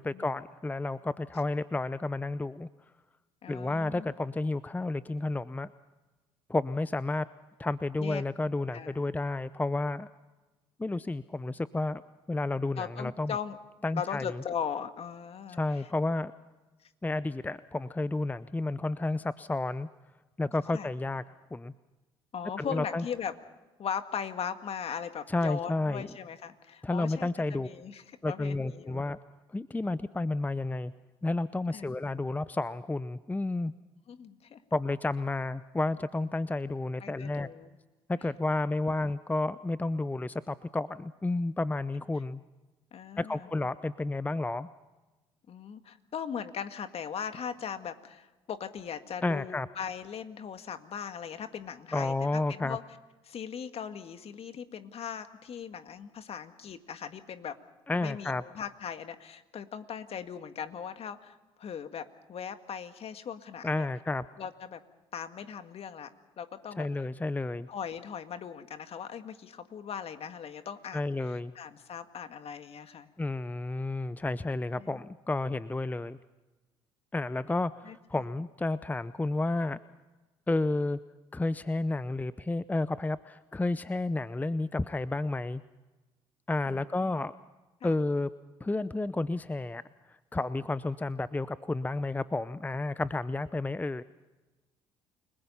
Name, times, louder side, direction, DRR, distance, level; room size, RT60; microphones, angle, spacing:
voice 1, 0.0-2.7 3.5-5.7 6.5-7.3 7.6-10.1 10.8-12.0 12.3-13.3 13.8-14.4 15.5-16.3 17.0-19.9 20.4-21.2 21.5-21.7 22.6-23.0 25.3-26.1 26.8-27.7 28.2-29.2 29.5-30.9 31.2-33.7 34.7-37.5 38.1-42.4 43.2-44.7 49.2-49.7 51.9-52.8 57.9-58.4 63.6-64.2 66.8-67.7 70.9-71.5 73.2-76.2 77.1-79.8 80.5-81.0 81.3-85.6 86.5-87.3 87.8-88.3 88.6-89.8 90.1-94.0, left 2 dB, 10° left, 16 dB, 0.7 m, -31 dB
voice 2, 3.4-4.1 8.0-8.2 8.7-9.2 12.8-13.6 13.9-15.6 20.7-20.9 22.3-23.3 23.8-28.9 31.7-31.9 34.1-34.6 37.0-37.7 42.9-43.5 45.5-52.8 53.3-57.6 58.0-63.9 64.4-64.8 65.1-66.1 66.4-66.9 67.7-73.1 74.8-75.1 77.8-78.2 86.7-87.1 87.8-87.9, left 7 dB, 50° left, 9 dB, 1.8 m, -39 dB
29.5 x 20.0 x 5.7 m, 1.1 s
hypercardioid pair, 60°, 13 cm